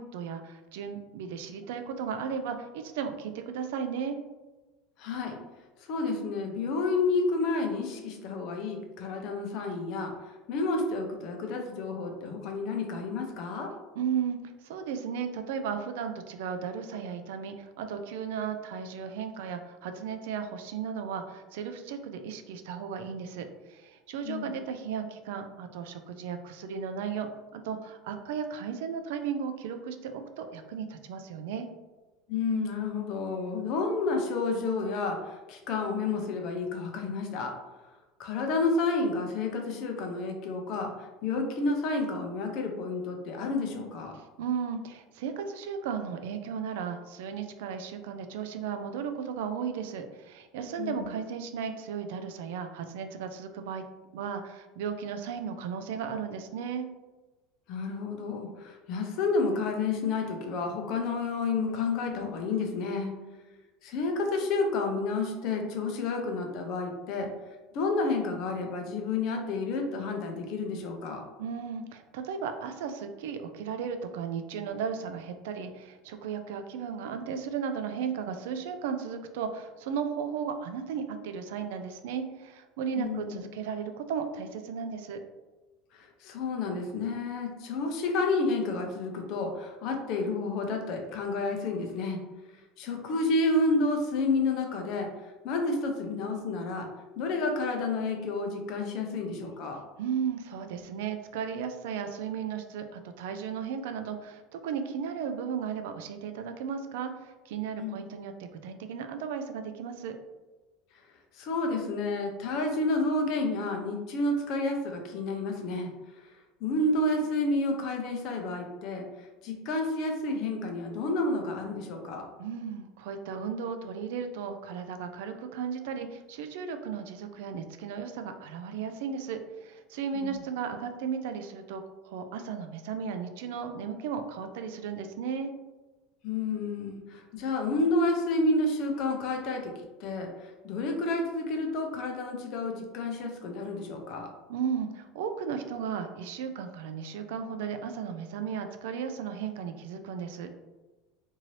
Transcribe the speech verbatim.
トや準備で知りたいことがあれば、いつでも聞いてくださいね。はい。そうですね。病院に行く前に意識した方がいい体のサインやメモしておくと役立つ情報って他に何かありますか？うん、そうですね。例えば普段と違うだるさや痛み、あと急な体重変化や発熱や発疹などはセルフチェックで意識した方がいいんです。症状が出うん、た日や期間、あと食事や薬の内容、あと悪化や改善のタイミングを記録しておくと役に立ちますよね。うん、なるほど。どんな症状や期間をメモすればいいか分かりました。体のサインが生活習慣の影響か、病気のサインかを見分けるポイントってあるんでしょうか？うん、生活習慣の影響なら数日からいっしゅうかんで調子が戻ることが多いです。休んでも改うん、善しない強いだるさや発熱が続く場合は病気のサインの可能性があるんですね。なるほど。休んでも改善しないときは他の要因も考えた方がいいんですね。生活習慣を見直して調子が良くなった場合って、どんな変化があれば自分に合っていると判断できるんでしょうか？うん、例えば朝すっきり起きられるとか日中のだるさが減ったり食欲や気分が安定するなどの変化が数週間続くとその方法があなたに合っているサインなんですね。無理なく続うん、けられることも大切なんです。そうなんですね。調子がいい変化が続くと、合っている方法だと考えやすいんですね。食事、運動、睡眠の中で、まず一つ見直すなら、どれが体の影響を実感しやすいんでしょうか？うん、そうですね。疲れやすさや睡眠の質、あと体重の変化など、特に気になる部分があれば教えていただけますか？気になるポイントによって具体的なアドバイスができます。そうですね。体重の増減や日中の疲れやすさが気になりますね。運動や睡眠を改善したい場合って、実感しやすい変化にはどんなものがあるんでしょうか？うん、こういった運動を取り入れると体が軽く感じたり集中力の持続や寝つきの良さが現れやすいんです。睡眠の質が上がってみたりするとこう朝の目覚めや日中の眠気も変わったりするんですね。うーん。じゃあ、運動や睡眠の習慣を変えたいときって、どれくらい続けると体の違いを実感しやすくなるんでしょうか？うん、多くの人がいっしゅうかんかんからにしゅうかんほどで朝の目覚めや疲れやすさの変化に気づくんです。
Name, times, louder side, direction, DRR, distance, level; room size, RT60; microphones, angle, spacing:
voice 1, 0.0-4.2 14.0-14.4 14.6-31.7 44.2-53.8 54.1-56.9 71.4-85.2 100.0-110.2 122.4-135.5 144.5-150.6, right 7 dB, 85° right, 7 dB, 0.3 m, -35 dB
voice 2, 5.0-5.4 5.9-13.7 24.2-24.5 32.3-37.5 38.2-40.9 41.2-44.1 50.8-51.1 57.7-63.1 63.8-67.3 67.7-71.2 83.0-83.4 85.9-92.2 92.8-95.1 95.4-96.9 97.2-99.8 107.8-108.0 111.4-115.9 116.6-119.1 119.4-122.3 130.1-130.4 136.2-139.7 140.0-144.3, left 3 dB, 55° left, 3 dB, 0.6 m, -30 dB
2.7 x 2.7 x 3.1 m, 1.2 s
supercardioid pair, 135°, 0 cm